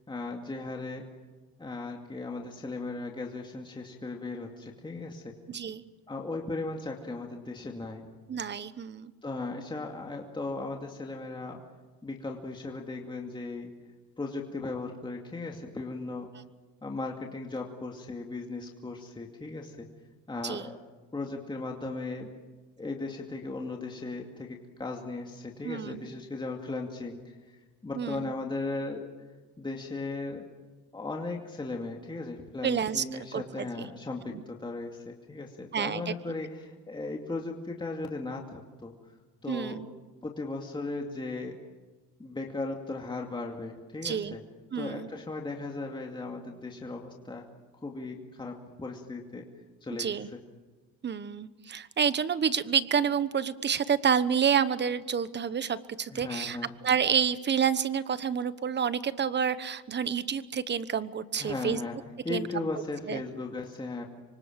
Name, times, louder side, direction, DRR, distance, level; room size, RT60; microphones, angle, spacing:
voice 1, 0.1-1.1 1.6-5.4 6.1-8.1 9.2-11.6 12.0-13.7 14.2-16.3 16.8-19.9 20.3-20.8 21.1-22.3 22.8-27.6 27.8-29.1 29.6-30.4 30.9-39.0 39.4-39.8 40.2-41.6 42.2-44.4 44.7-47.5 47.8-49.5 49.8-50.4 56.1-56.8 61.4-62.0 62.2-64.1, left 3 dB, 10° left, 1 dB, 2.4 m, -37 dB
voice 2, 5.5-5.8 8.3-9.1 20.4-20.7 25.6-26.1 28.0-28.2 32.6-33.0 33.3-33.9 34.3-34.4 35.7-36.1 39.5-39.9 44.0-44.3 44.7-45.1 50.0-50.3 51.0-56.6 56.8-61.8 62.3-62.5 63.1-63.2, right 7 dB, 30° right, 15 dB, 1.1 m, -29 dB
27.0 x 24.0 x 7.5 m, 1.3 s
cardioid pair, 110°, 38 cm